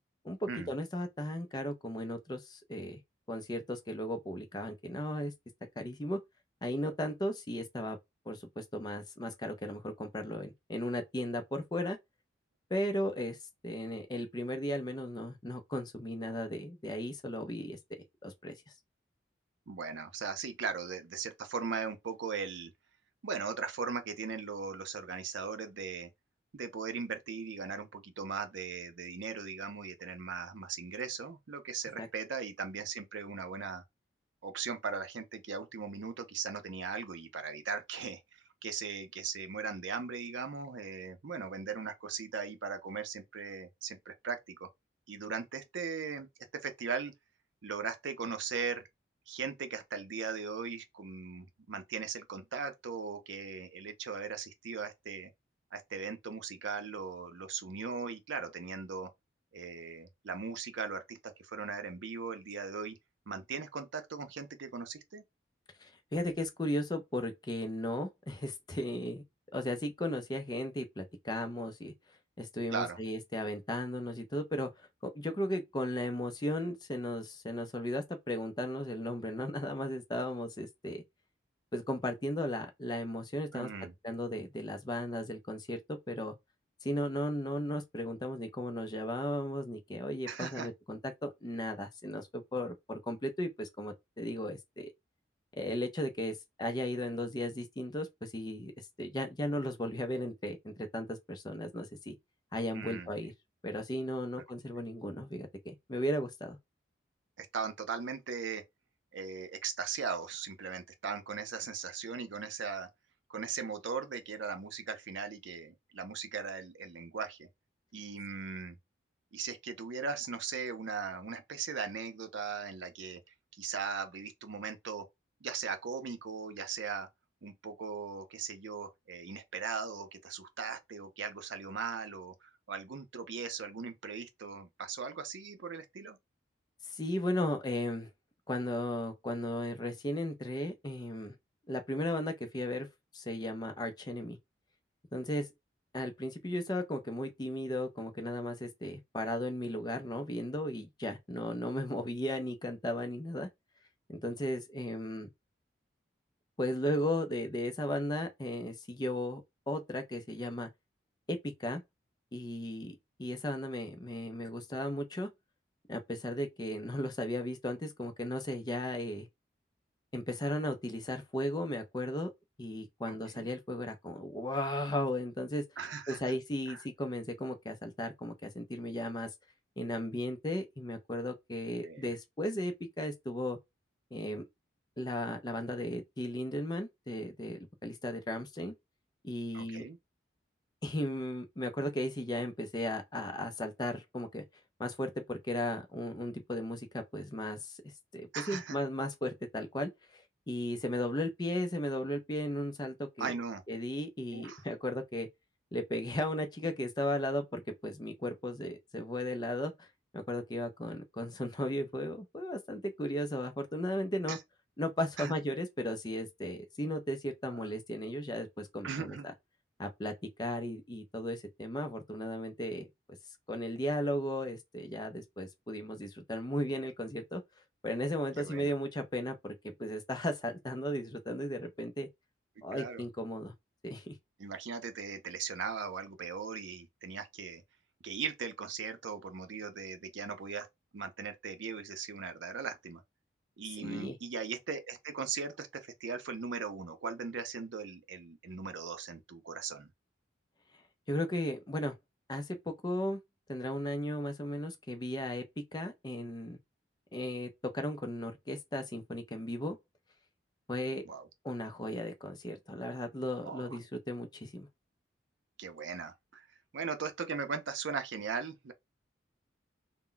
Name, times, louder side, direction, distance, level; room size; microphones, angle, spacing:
voice 1, 0.2-3.0 3.3-5.3 5.8-6.2 6.6-8.0 8.3-12.0 12.7-13.4 13.6-18.6 32.0-32.1 65.8-69.2 69.5-71.9 72.4-81.0 81.7-83.7 84.0-86.3 86.8-94.9 95.5-98.7 99.0-102.2 102.5-103.3 103.6-106.6 136.9-138.1 138.5-141.3 141.7-142.9 143.1-144.4 145.1-145.5 145.9-153.5 154.1-155.3 156.6-159.4 159.7-160.7 161.3-161.8 162.3-165.3 165.9-169.3 170.1-172.3 172.6-175.6 176.1-179.3 179.8-183.6 184.1-184.4 185.0-188.7 189.2-189.9 190.8-194.4 194.8-203.3 203.7-205.3 205.7-209.9 210.1-214.4 214.8-219.2 219.8-223.2 223.5-227.4 227.8-232.1 232.6-233.5 233.8-234.2 243.8-244.2 251.1-251.9 252.3-253.2 253.5-256.6 257.1-259.8 260.7-261.0 261.4-264.7, left 1 dB, 20° left, 0.4 m, -36 dB
voice 2, 19.7-22.7 23.2-26.1 26.5-33.8 34.4-44.7 45.1-47.1 47.6-48.8 49.3-55.3 55.7-59.1 59.5-63.0 63.3-65.2 72.7-73.0 83.5-83.9 90.3-90.7 102.7-103.1 107.4-108.6 109.1-112.9 113.3-117.5 117.9-118.8 119.3-123.2 123.5-125.1 125.4-127.1 127.4-136.2 173.1-173.5 175.8-176.4 176.7-176.8 181.7-182.1 189.5-190.0 198.3-198.8 203.2-203.6 204.3-204.6 214.3-214.4 215.2-215.3 217.5-217.7 218.8-219.3 228.4-228.7 232.7-233.0 234.4-237.6 238.0-240.7 240.9-243.0 243.6-249.9 261.0-261.3 263.4-263.8 265.6-266.5 266.7-268.7, right 5 dB, 80° right, 0.5 m, -39 dB
2.2 x 2.0 x 3.8 m
head